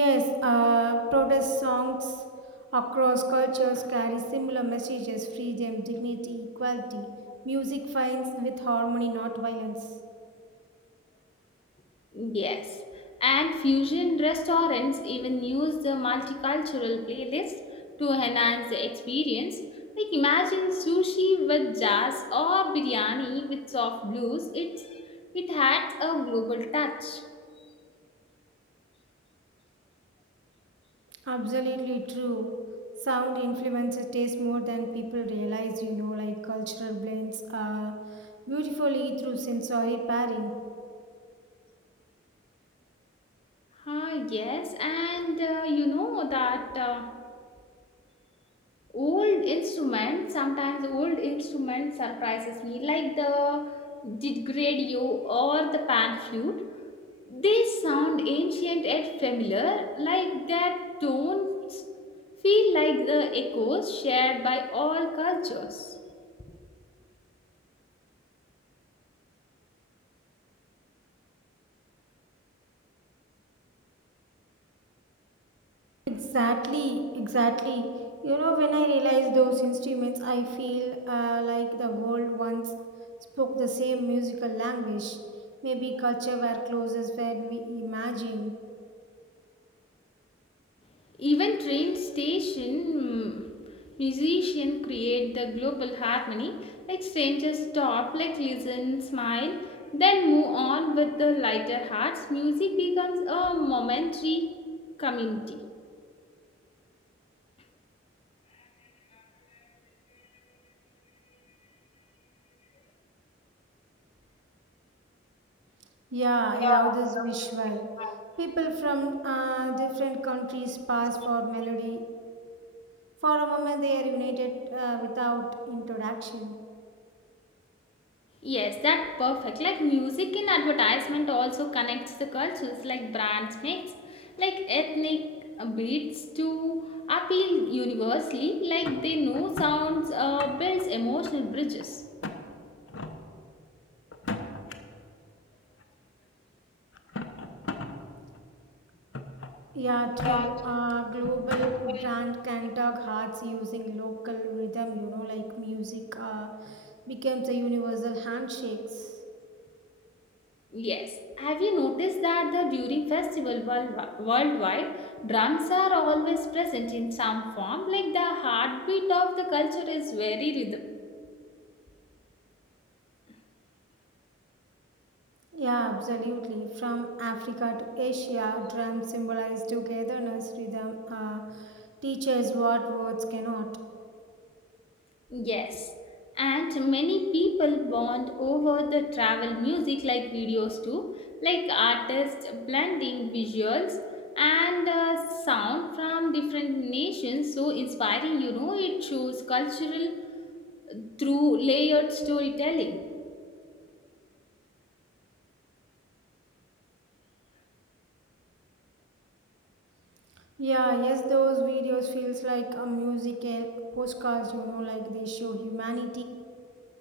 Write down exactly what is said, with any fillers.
Yes, uh, protest songs across cultures carry similar messages: freedom, dignity, equality. Music finds with harmony, not violence. Yes, and fusion restaurants even use the multicultural playlist to enhance the experience. Like imagine sushi with jazz or biryani with soft blues. It it adds a global touch. Absolutely true. Sound influences taste more than people realize, you know, like cultural blends are beautifully through sensory pairing. Ah, yes, and uh, you know that. Uh, old instruments sometimes old instruments surprises me like the didgeridoo or the pan flute. They sound ancient yet familiar, like their tones feel like the echoes shared by all cultures. Exactly, exactly. You know, when I realize those instruments, I feel uh, like the world once spoke the same musical language. Maybe culture were closest when we imagine. Even train station mm, musician create the global harmony, like strangers stop, like listen, smile, then move on with the lighter hearts. Music becomes a momentary community. Yeah, I love this visual. People from uh, different countries pass for melody. For a moment, they are united uh, without introduction. Yes, that perfect. Like music in advertisement also connects the cultures, like brands mix like ethnic uh, beats to appeal universally, like they know sounds uh, builds emotional bridges. Yeah, true. Uh, global brand can tug hearts using local rhythm, you know, like music uh, becomes a universal handshakes. Yes, have you noticed that the during festival world, worldwide, drums are always present in some form, like the heartbeat of the culture is very rhythm. Yeah, absolutely. From Africa to Asia, drums symbolize togetherness, rhythm uh, teaches what words cannot. Yes, and many people bond over the travel music like videos too, like artists blending visuals and uh, sound from different nations. So inspiring, you know, it shows cultural through layered storytelling. Yeah, yes, those videos feels like a musical postcards, you know, like they show humanity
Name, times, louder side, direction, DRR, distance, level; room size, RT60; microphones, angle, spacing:
voice 1, 0.0-2.2 2.7-7.1 7.4-9.8 31.3-32.5 33.1-37.9 38.5-40.5 76.1-77.8 78.2-82.7 83.4-85.2 85.6-88.5 116.1-117.8 118.4-122.0 123.2-126.5 149.7-159.1 175.5-181.4 182.0-183.7 210.6-213.7 213.9-216.2, right 2 dB, 70° right, 6 dB, 1.4 m, -28 dB
voice 2, 0.9-1.3 7.3-7.4 12.1-12.7 13.2-17.5 18.0-19.6 20.0-25.0 25.3-27.2 43.8-47.1 48.9-53.7 54.0-56.6 57.3-61.8 62.4-65.9 91.2-93.4 94.0-104.5 105.0-105.6 116.5-117.5 118.0-118.1 119.7-119.9 128.4-135.3 135.6-142.0 150.2-150.6 151.6-152.1 160.7-170.8 185.3-185.9 186.4-191.1 191.4-194.0 194.4-200.1 200.9-203.0, left 3 dB, 30° left, 10 dB, 0.9 m, -27 dB
sound 1, 138.8-139.7 140.2-140.8 141.2-141.8 142.2-142.4 142.9-143.1 144.1-144.7 145.8-145.9 147.0-147.9 148.3-148.4 149.1-149.5 150.0-150.3 150.9-151.0 151.2-151.7, left 3 dB, 75° left, 1.1 m, -35 dB
13.0 x 12.5 x 6.5 m, 2.3 s
head